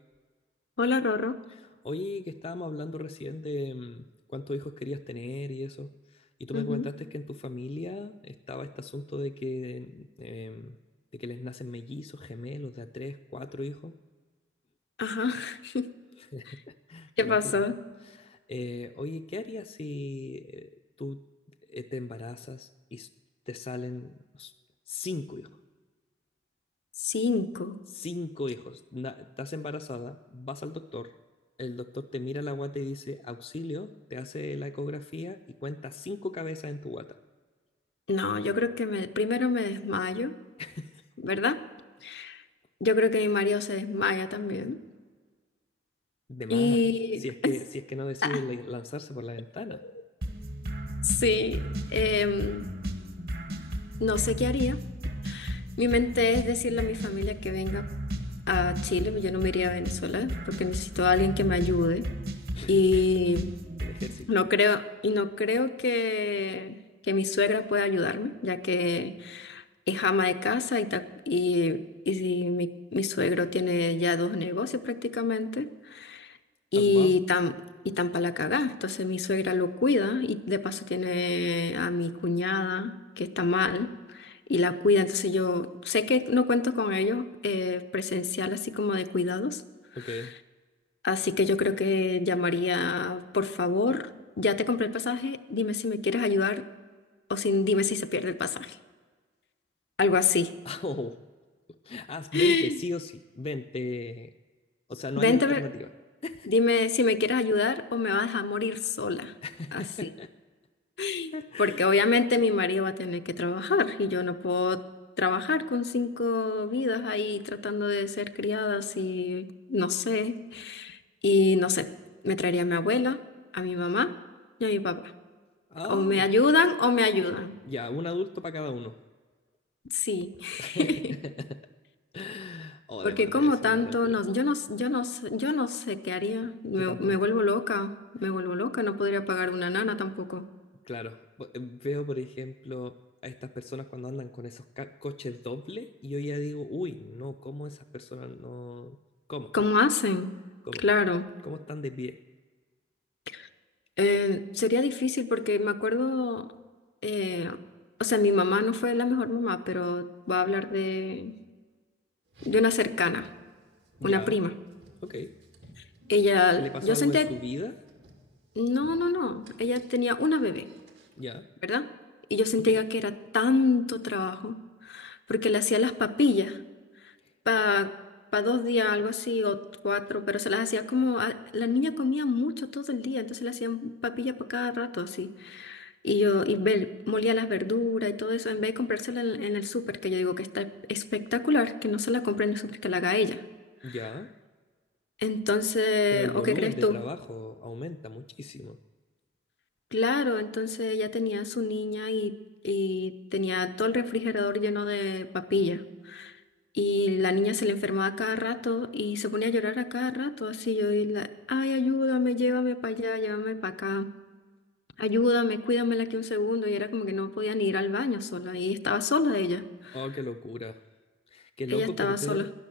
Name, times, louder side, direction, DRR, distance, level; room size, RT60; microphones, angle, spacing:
voice 1, 0.8-1.4 6.5-6.9 15.0-15.9 17.2-17.8 27.0-27.8 38.1-40.3 41.2-41.6 42.0-42.4 42.8-44.8 46.5-47.5 48.2-48.4 51.0-51.6 51.9-52.7 54.0-54.8 55.2-57.9 58.5-62.1 62.7-63.5 64.3-66.8 67.1-76.3 76.7-77.5 77.8-83.9 84.2-89.6 91.0-94.1 94.4-96.6 97.3-98.8 100.0-100.5 102.3-102.7 105.2-105.6 106.5-109.3 109.7-109.8 111.0-111.3 111.6-114.8 115.2-121.0 121.2-121.9 122.2-123.2 123.5-124.1 124.6-125.0 125.9-127.6 129.9-131.1 133.0-140.5 149.5-150.3 150.8-151.3 153.3-153.4 154.0-156.5 157.0-157.6 158.0-161.3 162.5-163.3 164.0-164.5 166.1-167.3 168.6-170.7 171.6-171.8 172.3-174.6 174.8-176.6 177.5-177.9 178.3-193.4 193.9-194.0 195.2-197.0 199.9-202.3 202.6-205.8 206.1-206.3 206.7-214.1 215.0-220.0 221.7-222.5, left 3 dB, 75° left, 9 dB, 0.7 m, -27 dB
voice 2, 1.5-10.8 11.1-14.0 16.2-17.7 18.0-21.2 21.7-23.1 23.5-24.5 24.9-25.5 27.9-31.1 31.6-37.2 40.6-41.0 46.3-46.8 47.2-49.8 62.5-62.8 63.8-64.3 76.7-77.2 90.0-90.3 100.7-101.2 101.8-104.3 104.9-105.9 106.2-106.5 109.4-110.3 111.3-111.9 125.7-126.4 127.6-129.0 130.6-131.6 132.1-134.2 136.8-137.2 138.2-138.3 140.8-143.0 143.2-149.0 149.3-149.5 150.6-150.8 151.4-152.2 164.0-164.4 165.0-165.3 166.6-167.8 171.2-171.5 172.6-172.8 193.8-194.3 196.1-198.8 219.9-220.8 221.3-222.5, left 2 dB, 35° left, 9 dB, 0.4 m, -37 dB
sound 1, 50.2-64.2, equal, 60° right, 1.3 m, -35 dB
Car, 162.3-171.2, right 1 dB, 85° right, 2.1 m, -55 dB
12.0 x 11.0 x 7.6 m, 1.4 s
head